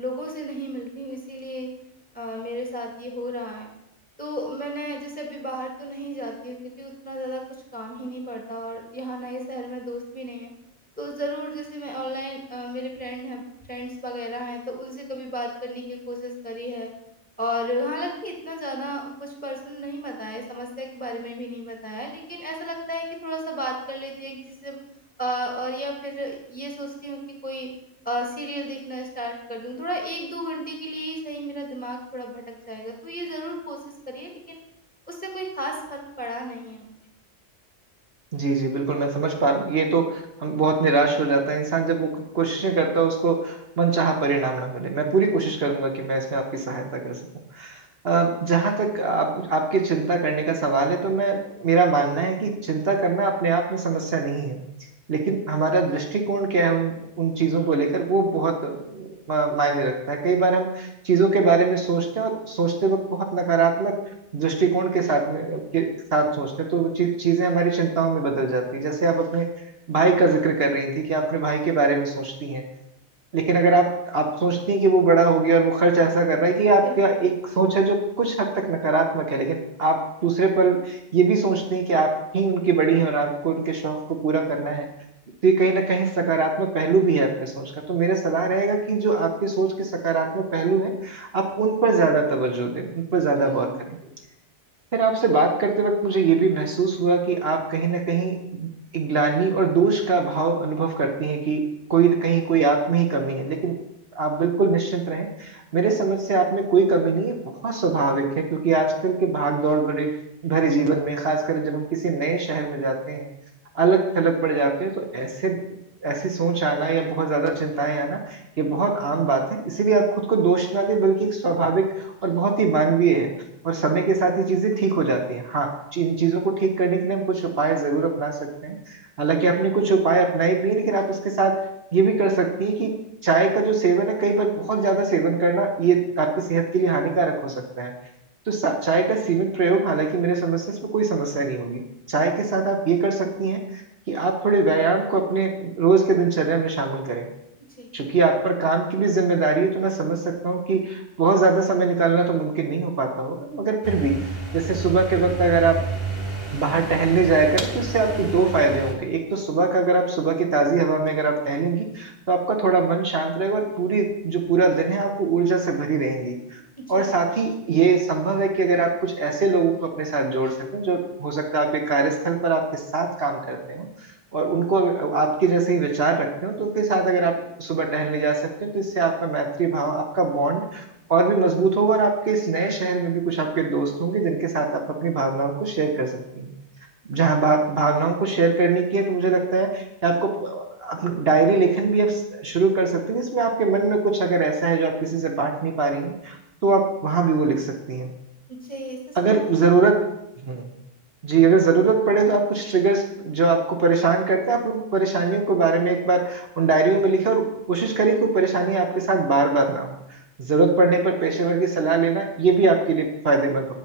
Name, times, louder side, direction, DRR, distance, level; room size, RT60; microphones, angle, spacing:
voice 1, 0.0-1.7 2.1-3.7 4.2-7.4 7.7-10.5 11.0-13.4 13.7-16.9 17.4-24.8 25.2-27.7 28.1-33.8 34.1-34.6 35.1-36.9 76.8-77.0 93.3-93.8 147.8-147.9 166.8-167.1 198.5-199.4, equal, 5° left, 0 dB, 2.0 m, -33 dB
voice 2, 38.3-47.2 47.5-54.6 55.1-63.9 64.3-69.5 69.9-72.6 73.3-84.9 85.4-93.7 94.9-98.7 98.9-101.6 101.9-103.8 104.1-110.1 110.4-113.3 113.7-115.6 116.0-123.3 123.6-131.6 131.9-132.9 133.2-137.9 138.5-141.8 142.1-147.3 147.9-154.1 154.5-155.8 156.5-166.6 166.9-173.9 174.3-180.8 181.1-186.5 187.1-196.4 196.6-198.1 199.2-200.0 200.4-200.6 201.2-213.7, right 4 dB, 60° right, 3 dB, 1.2 m, -22 dB
sound 1, 153.8-158.9, right 3 dB, 25° left, 2.6 m, -31 dB
8.9 x 7.4 x 5.7 m, 0.81 s
omnidirectional pair, 1.2 m